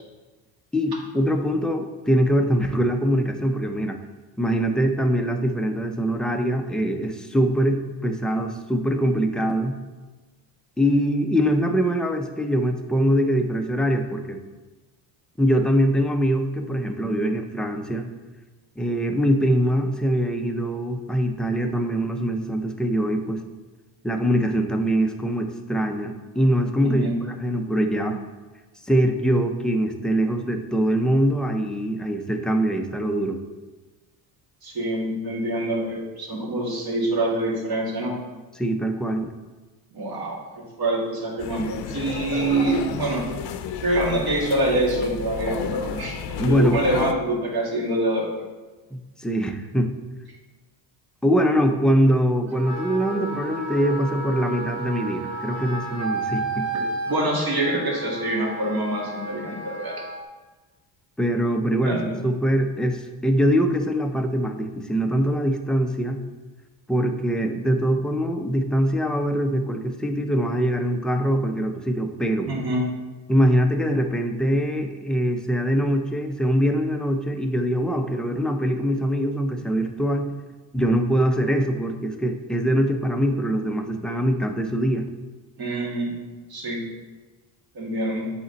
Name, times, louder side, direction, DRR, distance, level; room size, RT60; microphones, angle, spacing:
voice 1, 0.7-4.0 4.4-9.8 10.8-14.4 15.4-18.1 18.8-23.5 24.0-28.2 28.8-33.4 38.6-39.3 46.4-46.8 48.9-49.9 51.2-56.7 61.2-66.2 66.9-72.5 73.3-80.3 80.7-85.1, equal, ahead, 4 dB, 0.3 m, -23 dB
voice 2, 26.8-27.2 34.6-38.1 39.9-40.4 40.8-43.3 43.8-48.3 57.0-59.9 61.8-62.1 72.5-72.9 85.6-86.2 86.5-86.8 87.7-88.3, right 1 dB, 55° right, -3 dB, 2.1 m, -25 dB
sound 1, 41.4-47.1, left 7 dB, 65° left, 0.6 m, -32 dB
Wind instrument woodwind instrument, 52.5-60.2, right 2 dB, 35° right, 2.2 m, -32 dB
7.8 x 4.2 x 4.0 m, 1.2 s
cardioid pair, 120°, 45 cm